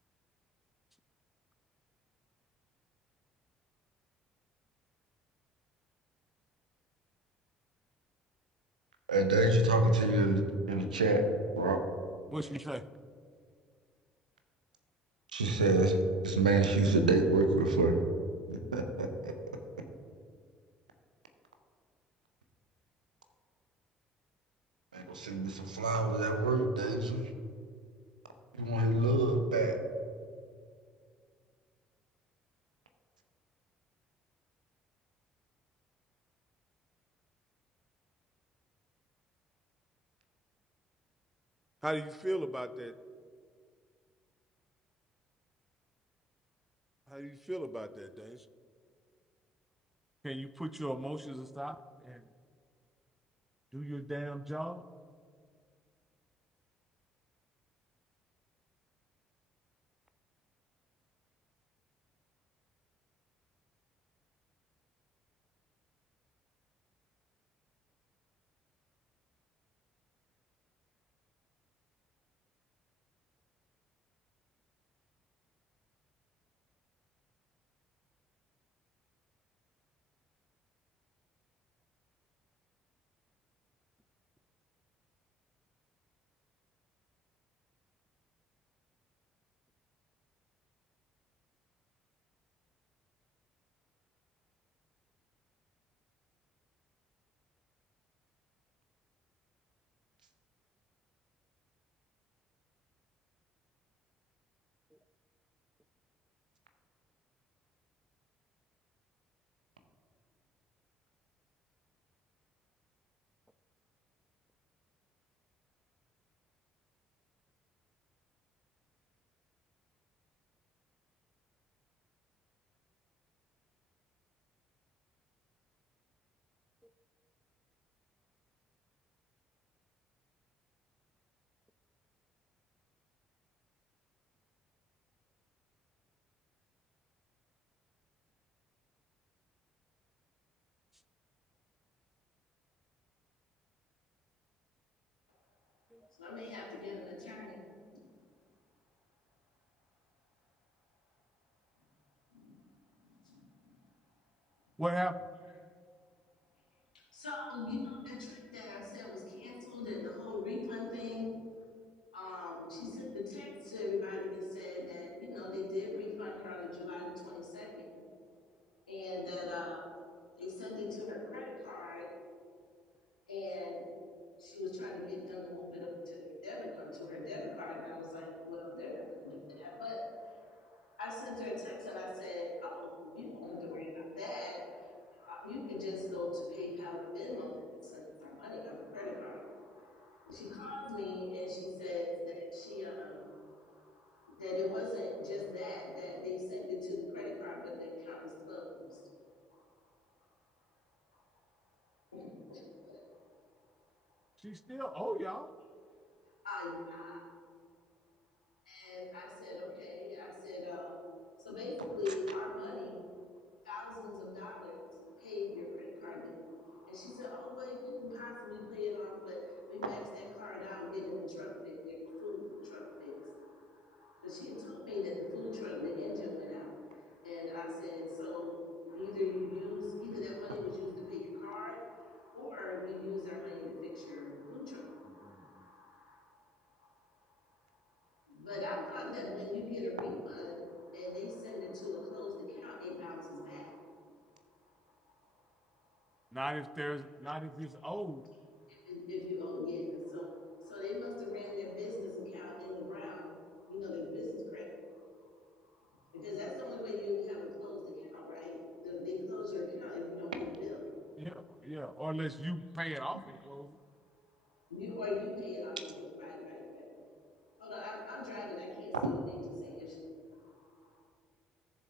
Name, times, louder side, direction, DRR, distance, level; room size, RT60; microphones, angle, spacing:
voice 1, 9.1-10.4 10.7-11.2 11.6-11.8 15.3-16.0 16.2-18.0 18.5-19.3 24.9-27.2 28.6-29.8, right 2 dB, 80° right, 6 dB, 0.6 m, -27 dB
voice 2, 12.3-12.9 41.8-42.9 47.1-48.4 50.2-51.8 52.0-52.3 53.7-54.8 145.9-146.1 154.8-155.2 204.4-205.5 235.2-235.7 246.3-248.2 261.2-263.8, right 1 dB, 5° right, 13 dB, 0.4 m, -38 dB
voice 3, 146.2-147.6 152.3-152.6 153.2-153.8 157.1-161.3 162.1-167.8 168.9-169.8 170.4-172.1 173.3-173.8 174.4-187.5 187.8-199.0 202.1-203.0 206.4-207.2 208.6-211.0 211.4-213.0 213.6-236.4 238.3-243.7 245.0-245.1 246.9-247.0 247.2-247.3 248.7-250.3 250.6-254.9 256.1-260.9 264.7-266.9 267.6-270.0 270.6-271.0, left 3 dB, 80° left, -4 dB, 1.6 m, -42 dB
13.5 x 6.7 x 2.7 m, 2.1 s
figure-of-eight pair, 50°, 4 cm